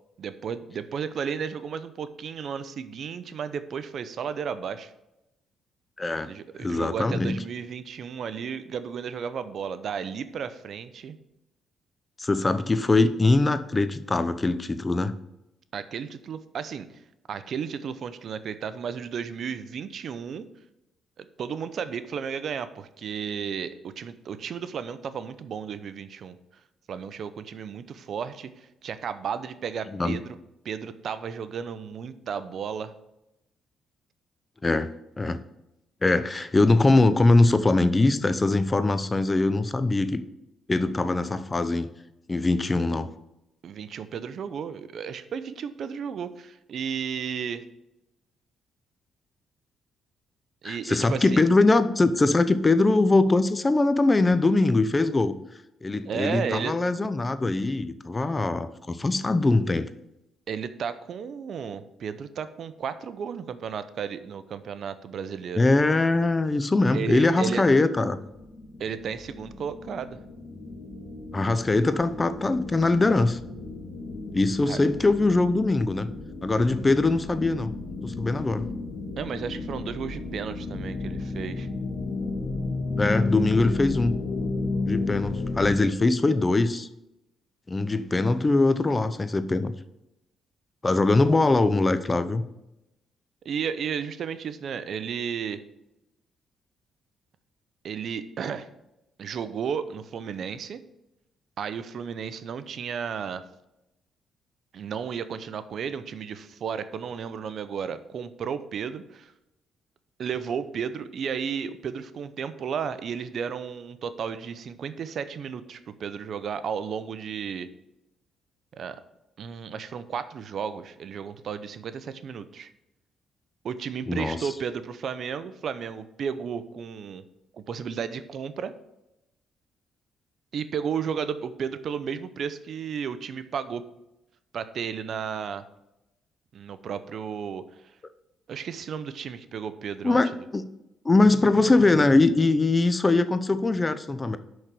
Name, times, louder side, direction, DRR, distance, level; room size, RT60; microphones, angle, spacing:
voice 1, 0.2-4.9 6.2-11.2 15.7-16.9 17.3-20.5 21.2-26.3 26.9-30.4 30.6-32.9 43.6-47.6 50.6-51.4 56.1-56.7 60.5-65.6 66.9-67.6 68.8-70.2 74.7-74.8 79.2-81.7 93.4-95.6 97.8-98.7 99.2-100.8 101.6-103.4 104.7-109.3 110.2-117.7 118.7-119.0 119.4-122.7 123.6-127.2 127.5-128.7 130.5-133.8 134.5-135.6 136.5-137.6 138.5-140.2, right 7 dB, 60° right, 13 dB, 0.7 m, -33 dB
voice 2, 6.0-6.3 6.6-7.4 12.2-15.1 29.9-30.2 34.6-34.9 35.2-35.4 36.0-40.2 40.7-41.9 42.3-43.1 50.6-55.3 55.8-59.9 65.6-68.2 71.3-73.4 74.3-76.1 76.4-77.7 78.0-78.7 82.9-84.2 84.9-86.9 87.7-89.7 90.8-92.4 124.1-124.5 140.0-140.6 141.0-144.4, left 2 dB, 20° left, 12 dB, 0.7 m, -22 dB
sound 1, 67.5-85.8, left 3 dB, 60° left, 1.7 m, -33 dB
6.4 x 6.1 x 6.6 m, 0.90 s
cardioid pair, 90°, 0 cm